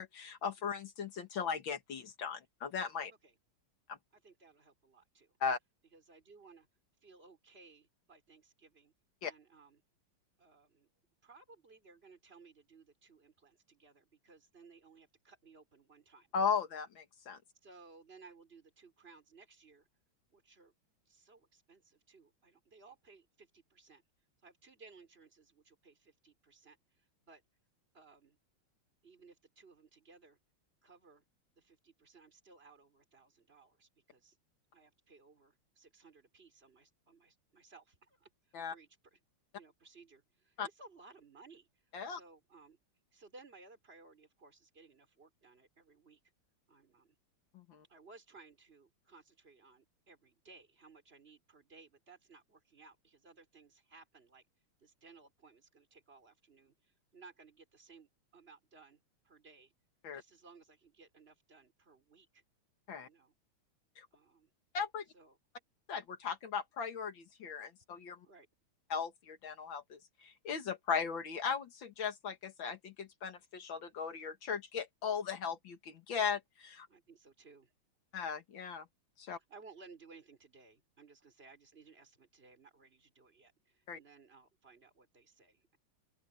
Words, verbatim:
uh, for instance, until I get these done. Now, that might. Okay. Uh, I think that'll help a lot too, uh, because I do want to feel okay by Thanksgiving. Yeah. And um, um, probably they're going to tell me to do the two implants together, because then they only have to cut me open one time. Oh, that makes sense. So then I will do the two crowns next year, which are so expensive too. I don't. They all pay fifty percent. So I have two dental insurances which will pay fifty percent, but um, even if the two of them together cover the fifty percent, I'm still out over a thousand dollars, because I have to pay over six hundred a piece on my on my myself yeah. for each you know procedure. It's a lot of money. Yeah. So um, so then my other priority, of course, is getting enough work done every week. I'm um, Mm-hmm. I was trying to concentrate on every day, how much I need per day, but that's not working out because other things happen, like this dental appointment is going to take all afternoon. I'm not going to get the same amount done per day, sure. just as long as I can get enough done per week. Okay. You know? um, yeah, but so, like I said, we're talking about priorities here, and so your right. health, your dental health is is a priority. I would suggest, like I said, I think it's beneficial to go to your church, get all the help you can get. I think so too. Uh, yeah. So I won't let him do anything today. I'm just gonna say I just need an estimate today. I'm not ready to do it yet. Right. And then I'll find out what they say.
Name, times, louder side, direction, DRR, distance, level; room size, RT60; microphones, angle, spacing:
voice 1, 0.0-3.1 3.9-4.0 5.4-5.6 9.2-9.3 16.3-17.4 38.5-38.7 40.6-40.7 41.9-42.2 47.5-47.8 60.0-60.2 62.9-63.1 64.0-64.1 64.7-65.1 65.9-68.3 68.9-76.9 78.1-78.9 79.2-79.4 83.9-84.0, left 6 dB, 60° left, 2.1 m, -37 dB
voice 2, 4.1-5.4 5.9-6.7 7.0-8.9 9.2-9.8 10.4-10.9 11.2-16.3 17.6-19.9 20.3-20.7 21.1-24.0 24.4-27.4 27.9-28.4 29.0-30.4 30.8-31.2 31.6-34.4 34.7-39.2 39.6-42.8 43.1-46.2 46.7-47.2 47.9-54.4 54.8-59.7 60.1-62.4 63.0-63.3 64.1-64.5 65.1-65.4 68.2-68.5 76.9-77.7 79.5-85.8, right 4 dB, 25° right, 4.5 m, -60 dB
open air
omnidirectional pair, 2.4 m